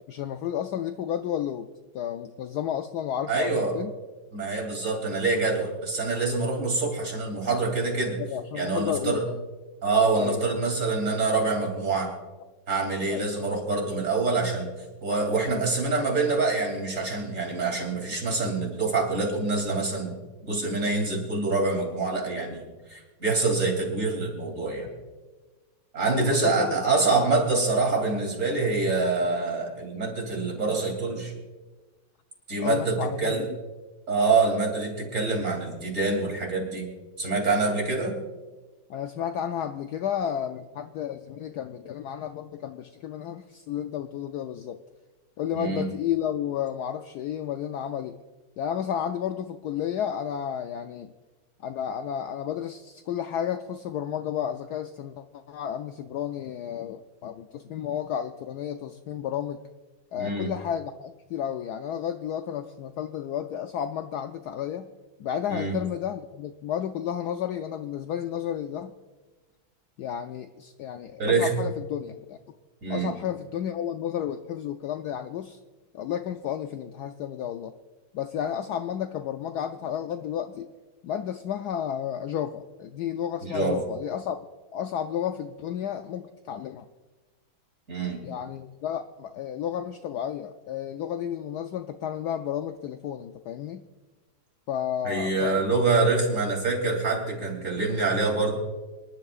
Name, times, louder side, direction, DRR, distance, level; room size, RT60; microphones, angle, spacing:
voice 1, 0.1-1.7 1.9-3.9 8.2-9.4 10.2-10.4 13.1-13.4 26.1-26.8 27.2-27.3 32.6-33.5 38.9-44.8 45.4-48.2 48.6-51.1 51.6-59.6 60.1-64.9 65.2-68.9 70.0-72.4 72.9-75.6 75.9-77.7 78.1-80.7 81.0-84.4 84.7-86.8 88.2-93.9 94.7-95.6, left 9 dB, 75° left, 8 dB, 0.9 m, -32 dB
voice 2, 3.3-3.7 4.3-8.2 8.5-9.2 9.8-12.1 12.7-14.7 15.0-20.1 20.4-24.9 25.9-31.3 32.5-33.5 34.1-36.9 37.2-38.1 45.5-45.9 60.2-60.5 65.5-65.8 71.2-71.5 72.8-73.1 83.4-83.8 87.9-88.2 95.0-98.6, right 3 dB, 40° right, 0 dB, 3.3 m, -26 dB
26.0 x 11.5 x 2.5 m, 1.2 s
omnidirectional pair, 2.1 m